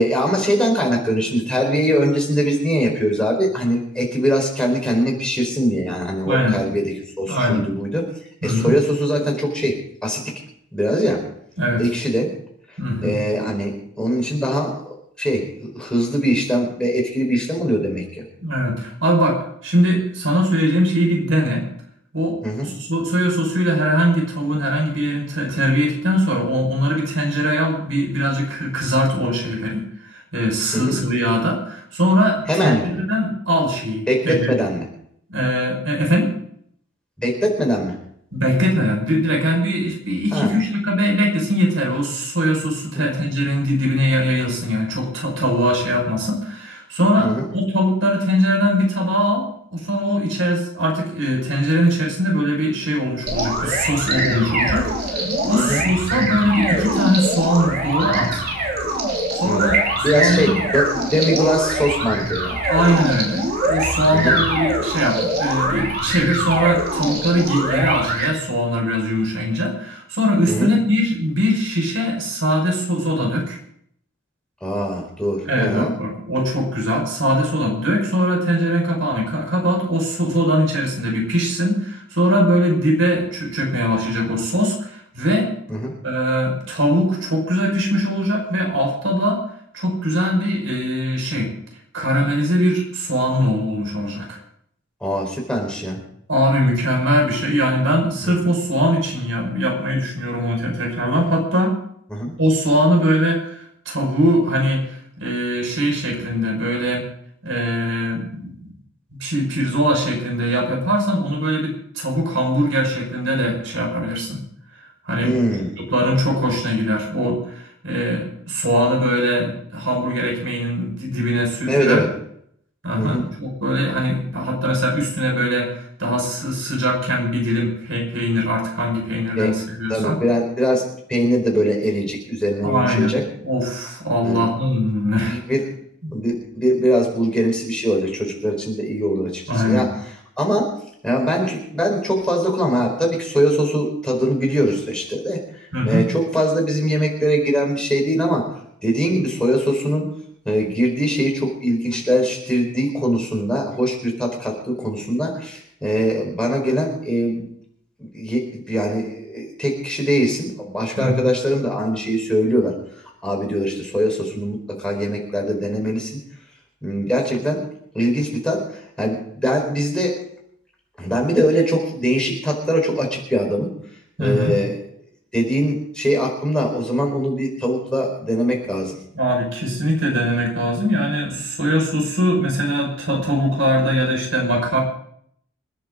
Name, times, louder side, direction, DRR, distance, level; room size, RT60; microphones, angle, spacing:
voice 1, 0.0-8.0 8.4-10.3 10.7-11.2 11.8-12.3 13.0-14.7 15.2-18.2 22.4-22.7 30.7-31.0 32.5-32.9 34.1-34.8 37.2-38.0 40.3-40.5 42.9-43.1 47.2-47.5 55.5-55.8 59.4-59.7 60.0-62.6 64.1-64.4 70.5-70.7 74.6-75.9 85.7-86.0 95.0-96.0 98.2-98.3 102.1-102.3 115.2-115.7 121.7-122.1 123.0-123.2 129.4-129.5 129.9-133.2 134.2-134.4 135.2-135.7 136.1-139.9 140.4-140.7 141.0-148.5 148.8-150.1 150.4-157.5 158.0-162.7 163.2-166.2 166.8-167.6 167.9-170.2 171.0-173.7 174.2-174.8 175.3-179.0, equal, 5° left, -1 dB, 4.5 m, -21 dB
voice 2, 6.3-6.6 7.3-7.6 8.4-8.7 11.6-11.8 12.8-13.1 18.4-21.6 22.1-29.8 30.3-34.5 35.3-36.3 38.3-58.4 59.4-59.7 60.1-60.6 62.7-73.6 75.5-85.5 86.0-89.4 89.7-91.5 91.9-94.4 96.3-101.8 102.4-103.6 103.9-107.0 107.4-108.7 109.2-114.4 115.1-115.4 115.9-122.0 122.8-130.2 132.6-133.2 133.4-135.4 136.0-136.1 139.5-139.9 145.7-146.1 160.9-161.3 174.2-174.5 179.1-184.8, equal, 80° right, 1 dB, 5.6 m, -21 dB
Stream with Phaser, 53.3-68.3, right 1 dB, 50° right, 3.4 m, -23 dB
27.5 x 10.5 x 3.9 m, 0.66 s
head